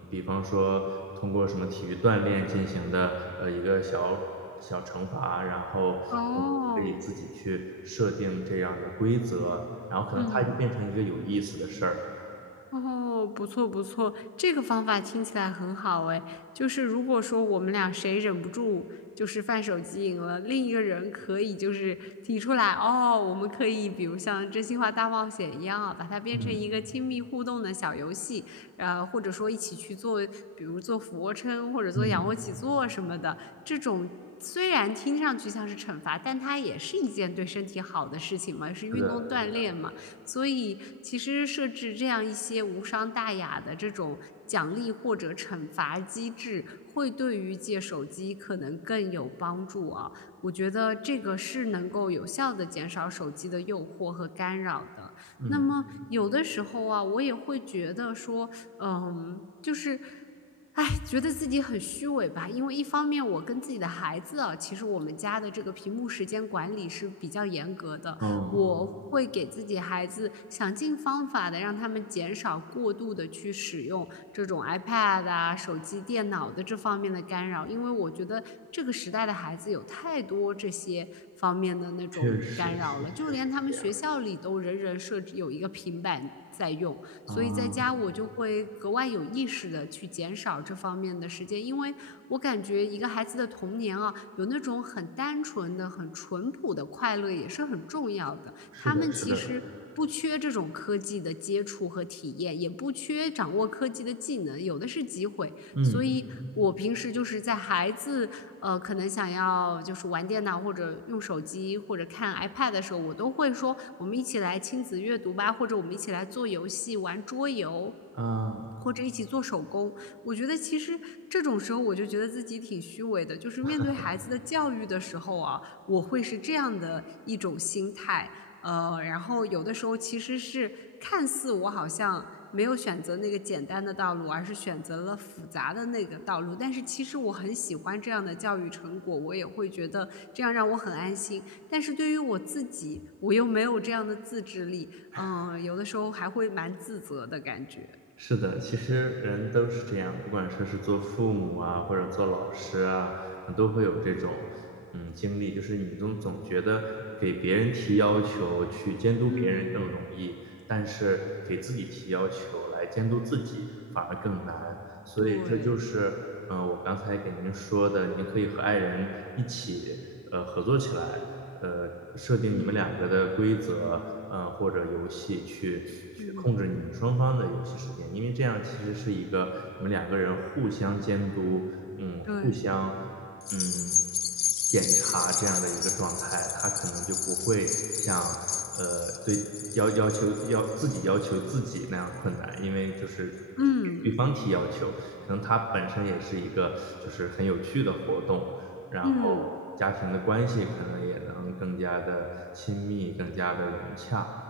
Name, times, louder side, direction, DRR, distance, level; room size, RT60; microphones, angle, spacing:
voice 1, 0.1-4.3 4.6-12.0 26.3-26.6 31.9-32.2 38.9-39.2 39.5-39.6 55.4-55.6 68.2-68.6 82.1-82.9 83.2-83.9 87.3-87.8 98.7-99.4 105.7-106.0 118.2-118.7 123.6-123.9 145.1-145.3 148.2-154.6 154.9-161.2 161.5-163.6 163.9-164.8 165.1-166.2 166.5-169.1 169.4-170.0 170.3-171.2 171.6-182.9 183.5-183.9 184.7-193.3 193.6-193.8 194.0-199.5 199.8-204.3, right 2 dB, 75° right, 4 dB, 1.2 m, -29 dB
voice 2, 6.1-7.1 10.1-10.6 12.7-34.1 34.4-55.8 56.1-60.2 60.7-86.3 86.6-99.6 100.0-106.2 106.6-117.9 118.8-132.3 132.5-147.9 159.3-159.8 165.2-165.7 172.5-172.9 176.2-176.5 182.3-182.7 193.6-194.1 199.0-199.5, left 5 dB, 85° left, 16 dB, 0.7 m, -31 dB
sound 1, 183.4-192.1 192.6-192.7, left 11 dB, 45° left, 0.7 m, -31 dB
26.0 x 21.5 x 9.5 m, 2.7 s
head